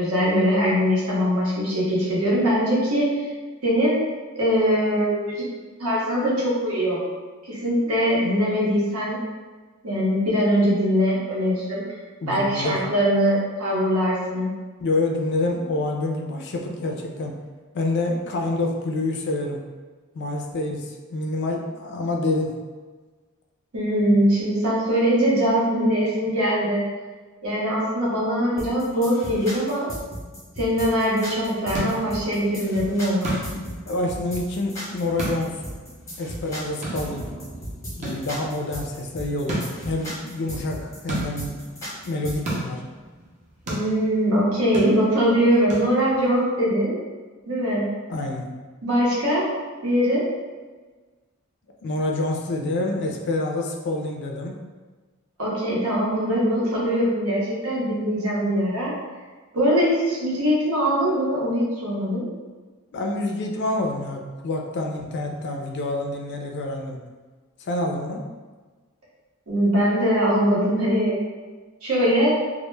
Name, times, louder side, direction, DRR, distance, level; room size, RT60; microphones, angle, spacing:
voice 1, 0.0-3.1 3.6-4.0 4.4-5.4 5.8-7.0 7.4-9.2 9.8-11.8 12.2-14.5 23.7-26.8 27.4-29.9 30.6-33.6 43.7-47.0 47.5-47.9 48.8-49.5 49.8-50.2 55.4-58.9 59.5-62.3 69.5-71.2 71.8-72.4, equal, 75° right, -5 dB, 0.8 m, -22 dB
voice 2, 12.2-12.7 14.8-17.3 17.7-19.6 20.1-22.5 33.9-35.6 36.2-37.3 38.0-41.6 42.0-42.8 48.1-48.5 51.8-54.6 62.9-67.0 67.6-68.3, left 2 dB, 50° left, 2 dB, 0.3 m, -27 dB
sound 1, 28.6-42.5, equal, 15° left, 0.7 m, -36 dB
sound 2, 31.2-46.4, right 1 dB, 35° right, 0.6 m, -35 dB
2.1 x 2.0 x 3.1 m, 1.4 s
head